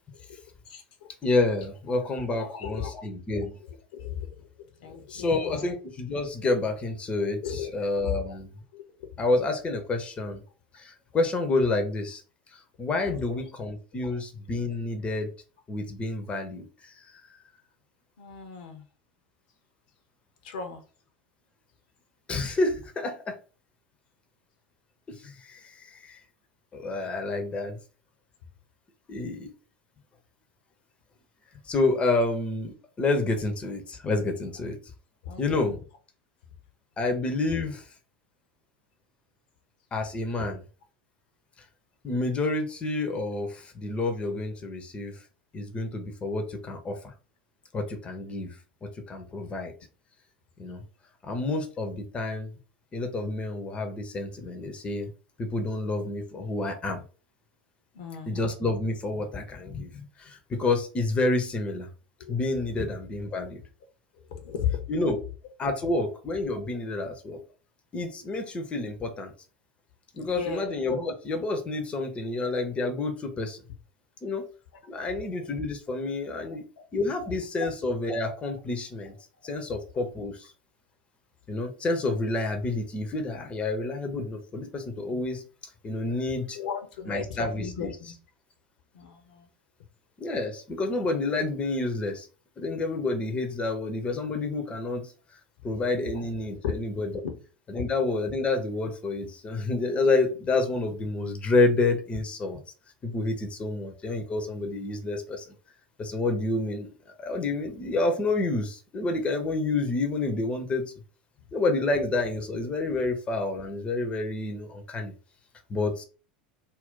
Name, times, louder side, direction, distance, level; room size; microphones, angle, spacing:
voice 1, 0.7-1.1 2.0-2.1 2.3-2.9 3.6-5.7 7.4-7.7 8.0-8.3 8.7-9.1 13.0-13.4 14.0-14.2 18.2-18.8 20.4-20.8 35.2-35.7 57.9-58.5 62.2-62.4 64.1-64.8 70.2-70.7 76.3-76.6 86.5-88.2 88.9-89.5 95.7-95.8 96.1-96.2 96.6-96.7 97.2-97.3 111.4-111.5, left 8 dB, 60° left, 0.7 m, -36 dB
voice 2, 1.2-3.5 5.1-8.5 9.2-10.4 10.8-12.2 12.5-15.3 15.7-16.9 22.3-23.3 25.2-26.2 26.7-27.8 29.1-29.5 31.7-34.8 35.4-35.8 37.0-37.8 39.9-40.6 42.0-45.1 45.5-47.0 47.7-48.5 48.8-49.7 50.6-50.8 51.2-52.5 52.9-55.1 55.4-57.0 58.3-61.9 62.3-63.6 64.9-65.2 65.6-67.4 67.9-69.3 70.1-73.6 74.2-74.5 74.9-76.6 76.9-79.1 79.4-80.5 81.5-85.4 85.8-86.6 87.1-87.9 90.2-92.3 92.6-95.1 95.6-97.1 97.7-102.6 103.0-105.4 106.0-106.9 107.2-110.8 111.5-115.1 115.7-116.0, left 2 dB, 20° left, 0.7 m, -29 dB
2.5 x 2.2 x 3.7 m
figure-of-eight pair, 80°, 5 cm